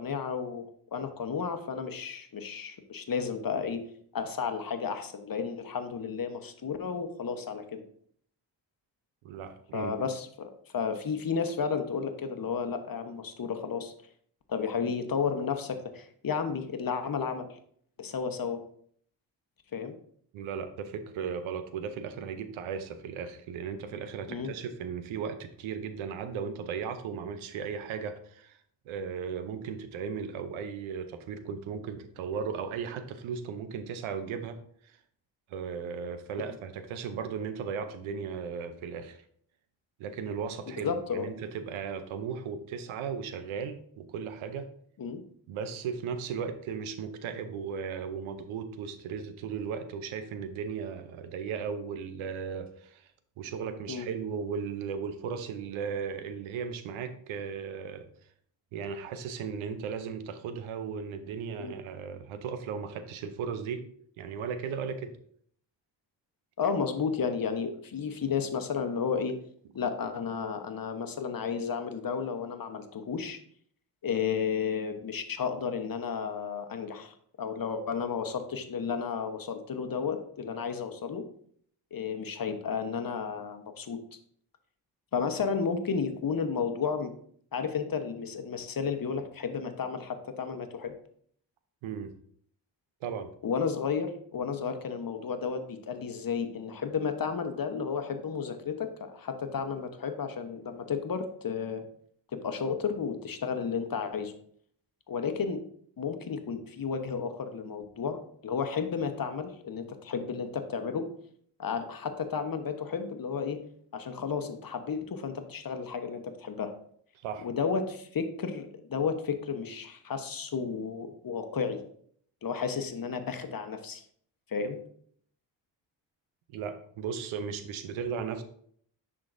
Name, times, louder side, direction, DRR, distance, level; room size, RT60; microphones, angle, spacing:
voice 1, 0.0-3.8 4.1-7.8 9.7-13.9 14.5-17.5 18.0-18.6 19.7-19.9 24.3-24.5 40.8-41.3 45.0-45.2 53.9-54.1 61.6-61.7 66.6-69.3 69.7-73.4 74.0-81.2 81.9-84.0 85.1-87.1 87.5-90.9 93.4-101.8 102.3-104.3 105.1-105.6 106.0-111.1 111.6-113.6 113.9-116.7 117.4-121.8 122.4-124.0 124.5-124.8, left 6 dB, 45° left, 7 dB, 1.0 m, -32 dB
voice 2, 9.2-10.1 20.3-28.6 28.9-34.6 35.5-39.2 40.0-44.7 45.5-53.1 53.4-58.0 58.7-63.8 64.2-65.1 91.8-92.1 93.0-93.3 117.2-117.5 126.5-128.4, right 6 dB, 85° right, 10 dB, 0.7 m, -36 dB
10.5 x 3.7 x 2.6 m, 0.62 s
supercardioid pair, 45°, 47 cm